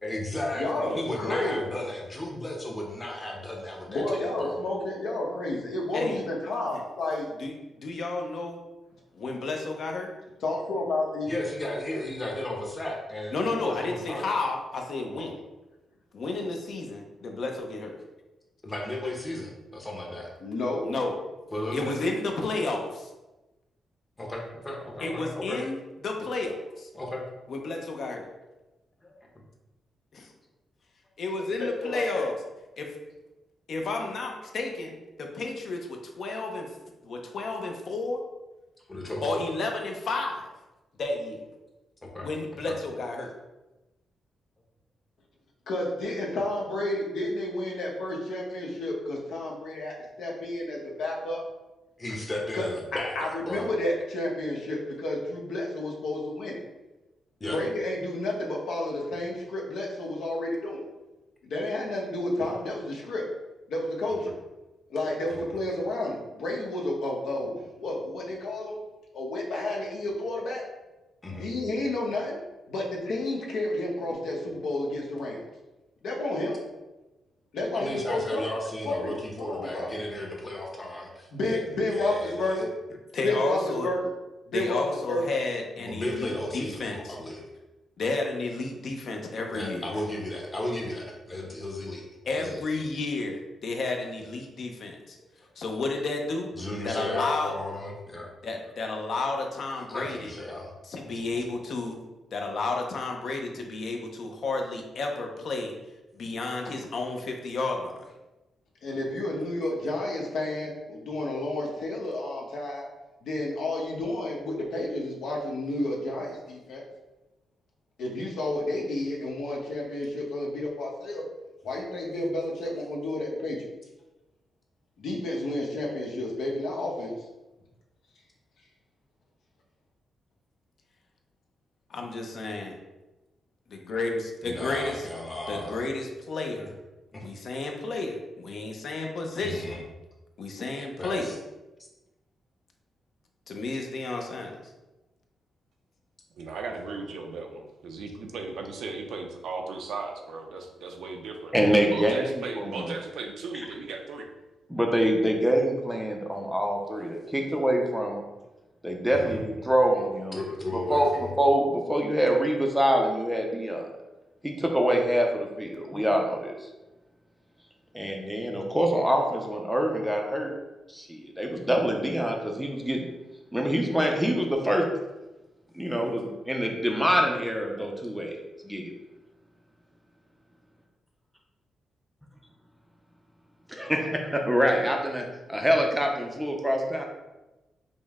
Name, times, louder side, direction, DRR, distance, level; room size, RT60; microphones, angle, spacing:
voice 1, 0.0-4.6 11.3-14.3 15.1-15.3 18.6-20.3 21.5-22.0 24.2-25.6 26.9-27.2 29.0-29.1 38.9-39.4 42.0-42.3 42.7-42.8 52.0-53.7 57.4-57.6 65.3-65.4 71.2-71.5 77.7-81.6 81.9-82.6 85.8-87.4 89.5-92.0 92.3-92.6 96.5-98.3 99.9-101.4 134.4-135.8 137.1-137.2 139.4-139.8 141.0-141.4 159.1-159.4 160.3-161.3, left 1 dB, 20° left, -1 dB, 0.8 m, -35 dB
voice 2, 0.5-1.6 3.9-7.3 10.4-11.3 20.4-20.8 31.6-32.3 45.7-51.4 52.5-52.6 53.1-56.6 57.5-60.8 61.4-63.2 63.7-64.3 64.9-68.7 69.1-70.6 71.4-72.4 72.7-75.4 76.0-76.6 77.5-78.4 78.8-79.9 81.3-82.7 83.2-84.0 84.5-84.8 85.1-85.2 108.8-112.9 113.2-116.8 118.0-121.2 121.6-123.6 125.0-127.1, left 1 dB, 80° left, -2 dB, 0.9 m, -31 dB
voice 3, 7.8-8.6 9.1-10.1 13.3-15.3 16.1-17.9 20.8-21.1 21.7-23.1 25.0-25.8 26.0-26.9 27.5-28.3 30.1-30.3 31.2-32.3 32.8-32.9 33.7-36.7 37.0-38.2 39.2-40.5 41.0-41.5 42.2-43.3 83.1-83.9 84.5-87.2 88.0-89.9 92.3-95.2 95.6-96.5 96.8-97.5 98.4-100.3 100.8-102.0 102.3-105.7 106.2-107.9 131.9-132.7 133.7-135.1 135.5-136.7 137.2-139.7 140.4-141.3 143.5-144.6, left 3 dB, 50° left, 2 dB, 0.6 m, -32 dB
voice 4, 146.3-151.5 151.9-154.3, right 3 dB, 80° right, 3 dB, 0.6 m, -36 dB
voice 5, 151.5-152.9 154.7-158.2 158.8-160.4 160.7-161.1 161.4-163.9 164.4-166.5 167.9-170.5 170.9-173.1 173.5-174.9 175.8-178.4 178.6-178.9 183.7-187.0, equal, 5° right, 1 dB, 0.5 m, -25 dB
5.3 x 2.1 x 3.5 m, 1.1 s
wide cardioid pair, 155°, 0 cm